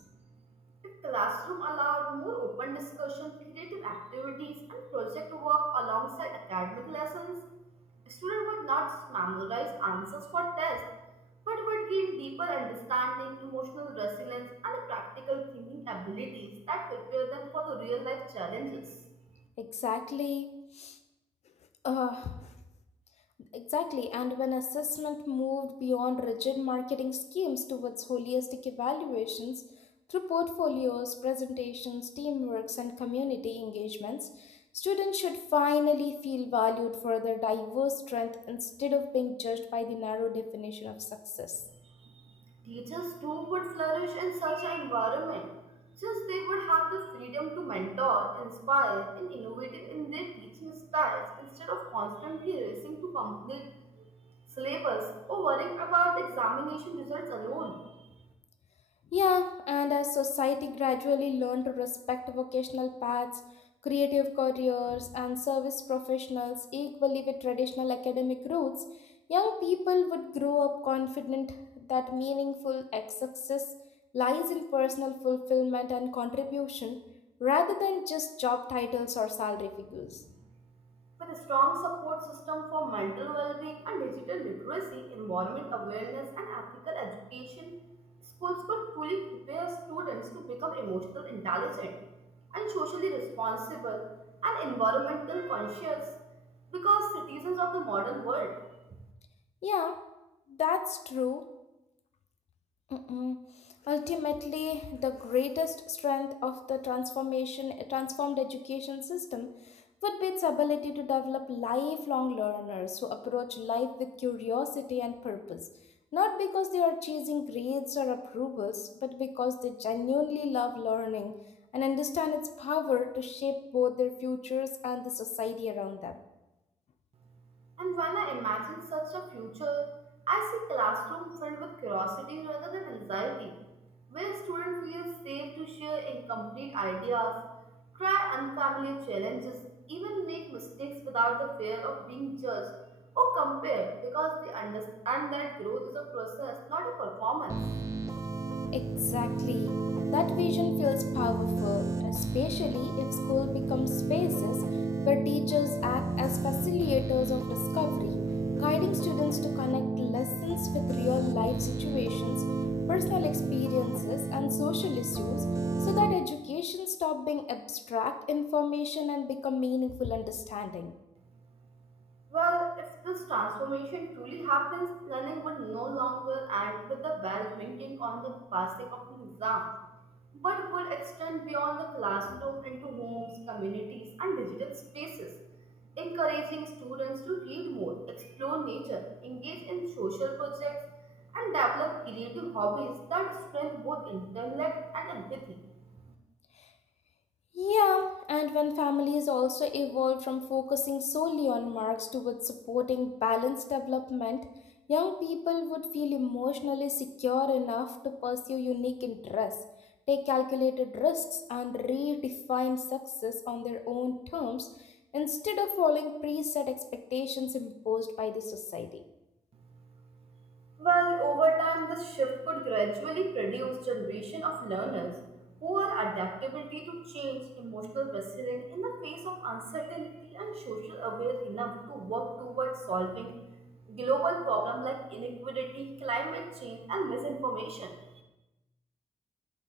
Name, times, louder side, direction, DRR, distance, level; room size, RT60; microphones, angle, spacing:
voice 1, 0.8-7.4 8.1-10.8 11.5-18.8 42.0-42.1 42.6-45.5 46.0-53.6 54.0-54.1 54.6-57.8 81.2-87.8 88.4-91.9 92.5-94.0 94.4-96.1 96.7-98.6 127.8-129.9 130.3-133.5 134.1-137.4 137.9-139.6 139.9-142.7 143.1-147.6 172.3-179.7 180.4-185.3 186.0-190.8 191.3-195.6 220.8-225.1 225.6-233.3 233.9-237.9, right 4 dB, 60° right, 3 dB, 1.2 m, -33 dB
voice 2, 19.6-21.0 21.8-22.3 23.5-29.6 30.1-41.0 41.3-41.6 59.1-63.4 63.8-68.7 69.3-73.6 74.1-77.0 77.4-80.2 99.6-100.0 100.6-101.4 102.9-103.4 103.8-109.7 110.0-115.6 116.1-121.3 121.7-126.2 148.7-149.8 150.1-158.2 158.6-162.4 162.9-165.4 165.8-170.9 197.5-204.5 204.9-209.6 210.1-219.0, left 7 dB, 70° left, 10 dB, 0.5 m, -31 dB
sound 1, 147.5-166.1, right 3 dB, 25° right, 0.6 m, -32 dB
11.5 x 4.1 x 4.8 m, 0.95 s
cardioid pair, 105°, 12 cm